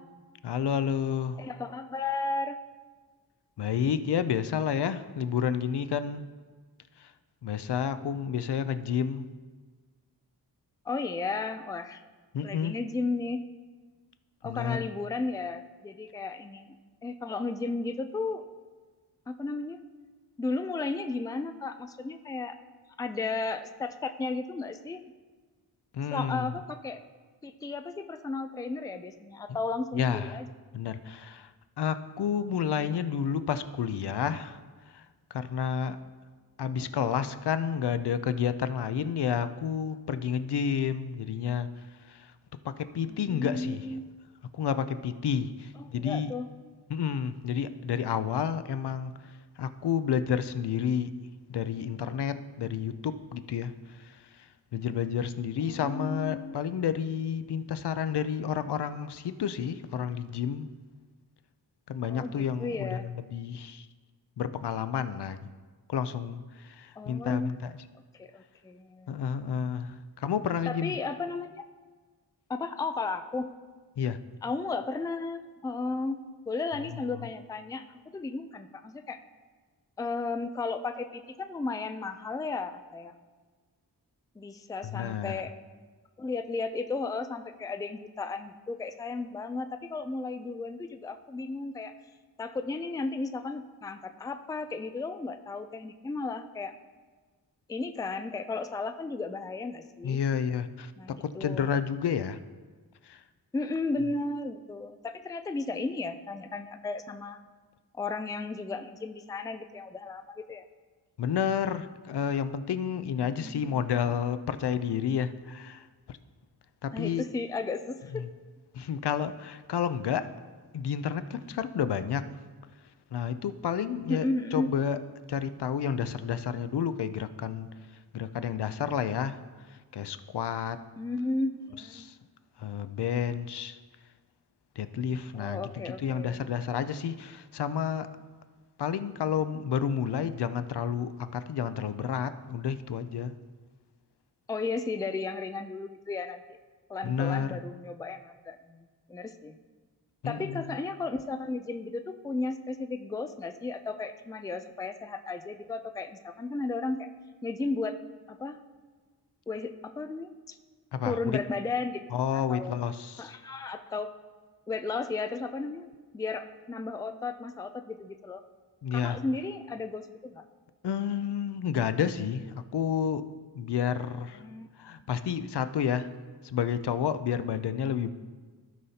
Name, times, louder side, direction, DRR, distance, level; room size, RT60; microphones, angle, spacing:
voice 1, 0.4-1.4 3.6-6.2 7.0-7.1 7.4-9.3 12.3-12.8 14.4-14.9 25.9-26.6 29.9-30.4 30.7-31.5 31.8-34.6 34.9-35.0 35.3-36.0 36.6-41.7 42.0-42.3 42.6-43.9 44.5-46.3 46.9-51.1 51.5-60.7 61.9-63.9 64.4-65.5 65.9-67.7 69.1-71.0 74.0-74.2 76.9-77.3 84.8-85.4 100.0-100.9 101.2-102.4 103.0-103.2 111.2-116.2 116.8-117.2 118.1-118.3 118.7-120.3 120.7-122.3 123.1-124.2 124.5-125.0 125.3-127.7 128.1-129.4 129.7-130.8 131.9-132.2 132.6-133.8 134.8-138.1 138.8-143.3 147.0-147.6 150.2-150.6 160.9-161.4 162.1-163.3 168.8-169.2 170.8-173.3 173.5-174.4 174.8-176.1 176.4-178.1, left 8 dB, 75° left, 12 dB, 0.5 m, -30 dB
voice 2, 1.4-2.6 10.9-12.0 12.4-13.4 14.4-16.7 17.0-18.4 19.3-19.8 20.4-22.6 23.0-25.0 26.1-27.0 27.4-30.5 43.1-44.1 46.0-46.5 55.6-56.6 62.1-63.0 67.0-67.6 68.2-69.2 70.7-71.6 72.5-73.5 74.4-79.2 80.0-83.1 84.4-85.5 86.2-91.9 92.4-96.7 97.7-100.2 101.0-101.7 103.5-107.4 107.9-110.6 113.4-113.9 116.9-118.3 124.1-124.7 131.0-132.1 135.3-136.5 144.5-146.4 146.9-149.6 150.2-157.1 157.4-158.0 158.3-158.6 159.5-160.6 161.0-162.0 162.5-162.7 163.2-164.1 164.7-168.4 168.9-170.5 174.3-174.7, left 3 dB, 10° left, 9 dB, 0.3 m, -34 dB
15.5 x 5.5 x 2.8 m, 1.4 s
wide cardioid pair, 95°, 40 cm